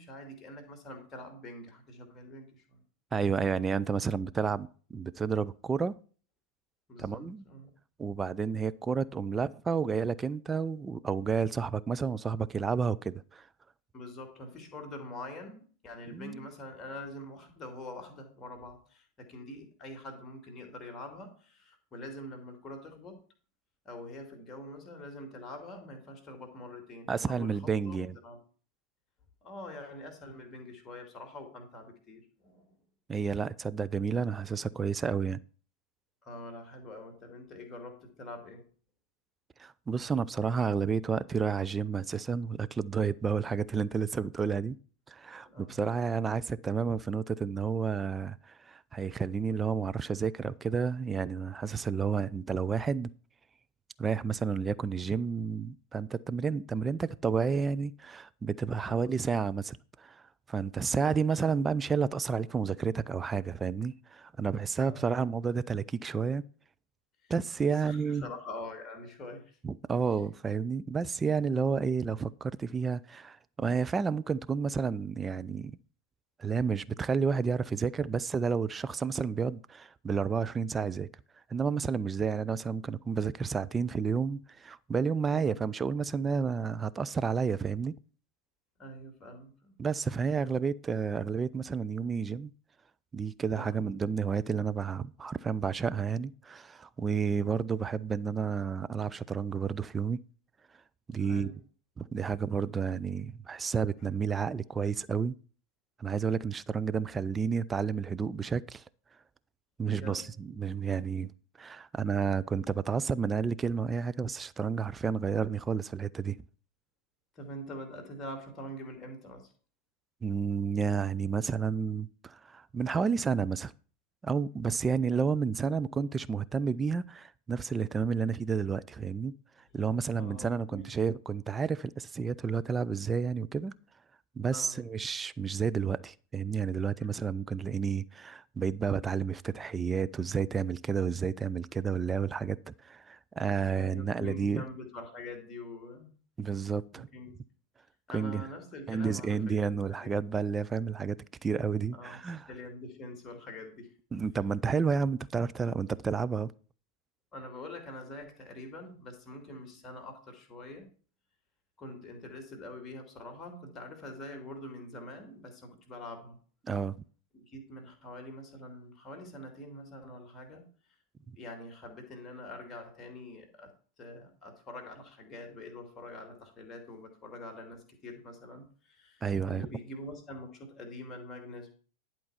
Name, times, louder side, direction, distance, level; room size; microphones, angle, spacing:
voice 1, 0.0-2.8 6.9-7.7 13.9-23.2 23.8-28.4 29.4-32.8 36.2-38.6 45.4-45.8 58.8-59.1 60.9-61.3 64.8-65.1 67.6-69.6 85.3-85.6 88.8-89.8 90.1-90.2 93.5-93.9 97.3-97.6 101.2-101.6 109.8-110.3 117.3-119.5 130.2-130.9 134.5-134.8 137.0-137.1 143.7-146.1 146.9-147.4 148.1-149.7 150.0-150.1 151.9-152.2 152.5-153.9 157.3-160.9 161.8-166.4 167.3-170.7 171.4-181.8, left 1 dB, 20° left, 2.3 m, -45 dB
voice 2, 3.1-4.7 4.9-6.0 7.0-7.5 8.0-13.4 16.1-16.4 27.1-28.1 33.1-35.4 39.6-44.8 45.1-53.1 54.0-60.2 60.5-66.4 67.3-68.3 69.6-75.8 76.4-81.1 81.5-87.9 89.8-92.5 93.1-100.2 101.1-101.5 102.0-105.3 106.0-108.8 109.8-111.3 111.6-116.4 120.2-123.7 124.2-129.3 129.7-133.7 134.4-144.6 146.4-147.1 148.1-148.4 148.9-152.5 154.1-156.5 166.6-167.0 179.2-179.7, right 6 dB, 15° right, 0.4 m, -31 dB
11.0 x 4.5 x 5.6 m
figure-of-eight pair, 90°, 0 cm